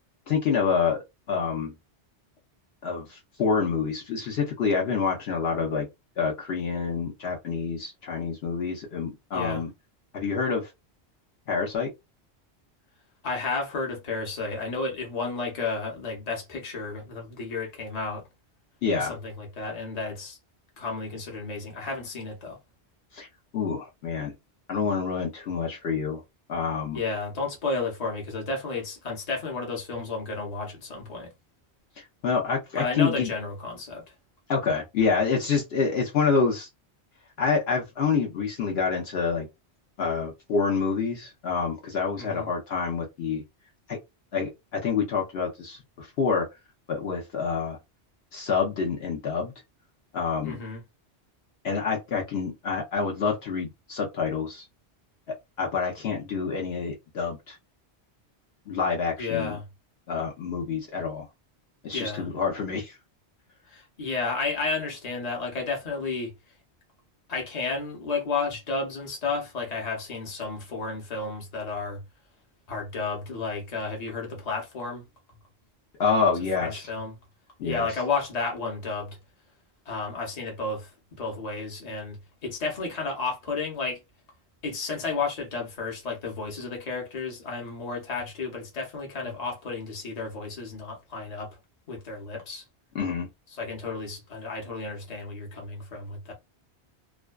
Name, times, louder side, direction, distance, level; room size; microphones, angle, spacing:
voice 1, 0.3-1.0 1.3-1.7 2.8-5.9 6.2-9.7 10.1-10.7 11.5-11.9 18.8-19.2 23.1-23.3 23.5-24.3 24.7-26.2 26.5-27.0 32.0-33.3 34.5-36.7 37.4-39.5 40.0-43.4 43.9-44.0 44.3-46.5 46.9-47.8 48.3-49.5 50.1-50.6 51.6-54.6 55.6-57.6 58.7-59.6 60.1-61.3 61.8-63.0 76.0-76.8 77.6-77.9 92.9-93.3, left 5 dB, 70° left, 0.9 m, -27 dB
voice 2, 9.3-9.6 13.2-18.2 18.9-20.4 20.8-22.6 26.9-31.3 32.8-34.1 42.2-42.5 50.4-50.8 59.2-59.7 61.9-62.3 63.7-66.3 67.3-72.0 72.7-75.0 76.6-77.2 77.6-79.2 79.9-84.0 84.6-91.6 91.9-92.7 93.5-96.3, left 4 dB, 40° left, 0.9 m, -32 dB
2.5 x 2.2 x 2.2 m
omnidirectional pair, 1.1 m